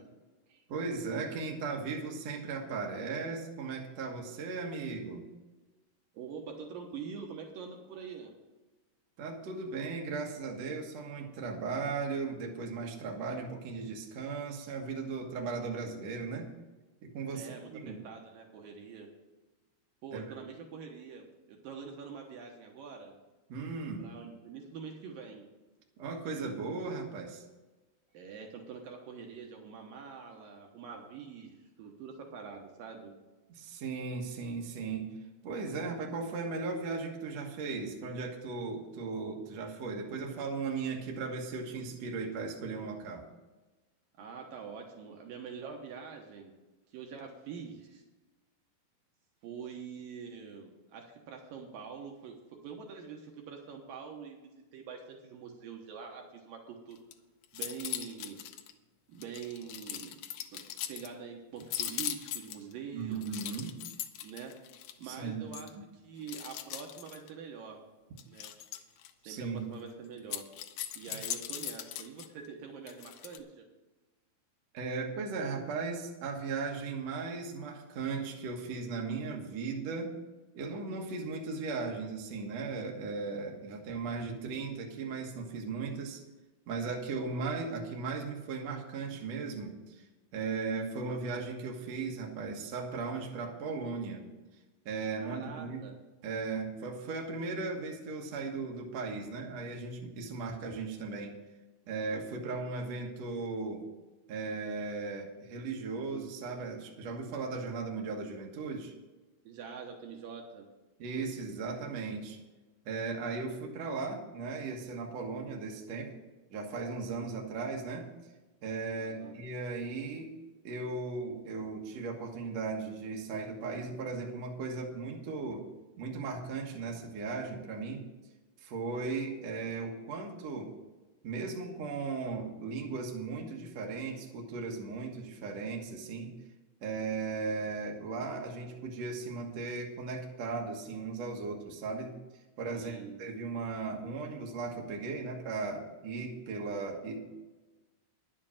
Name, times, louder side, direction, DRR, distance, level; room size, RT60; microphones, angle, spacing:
voice 1, 0.7-5.2 9.2-16.5 17.0-18.0 20.1-20.2 23.5-24.1 26.0-27.4 33.5-35.1 35.4-43.3 62.9-63.8 65.0-65.5 65.8-65.9 69.2-69.7 74.7-80.1 80.5-86.2 86.7-90.1 90.3-94.3 94.9-95.9 96.2-101.4 101.9-103.8 104.3-108.9 111.0-112.4 112.9-116.1 116.5-118.1 118.6-120.3 120.6-125.7 126.0-128.1 128.6-130.7 131.2-136.3 136.8-142.2 142.6-147.2, right 4 dB, 55° right, 0 dB, 2.2 m, -37 dB
voice 2, 6.1-8.3 17.3-19.1 20.0-23.2 24.0-25.5 28.1-33.1 44.2-46.5 46.9-48.0 49.4-57.0 57.5-58.4 59.1-60.1 60.5-60.6 60.9-63.4 64.2-64.5 65.0-67.8 68.3-68.5 69.3-70.5 70.9-73.7 95.2-96.0 109.4-110.7 119.0-119.4 142.7-143.2, right 6 dB, 70° right, 2 dB, 2.6 m, -45 dB
sound 1, 56.9-57.1 57.4-58.7 59.2-61.1 61.6-62.7 63.2-65.1 65.5-65.7 66.3-67.3 68.2-69.1 70.2-72.3 72.9-73.4, left 11 dB, 75° left, 1.9 m, -39 dB
10.5 x 7.6 x 7.2 m, 1.2 s
omnidirectional pair, 4.3 m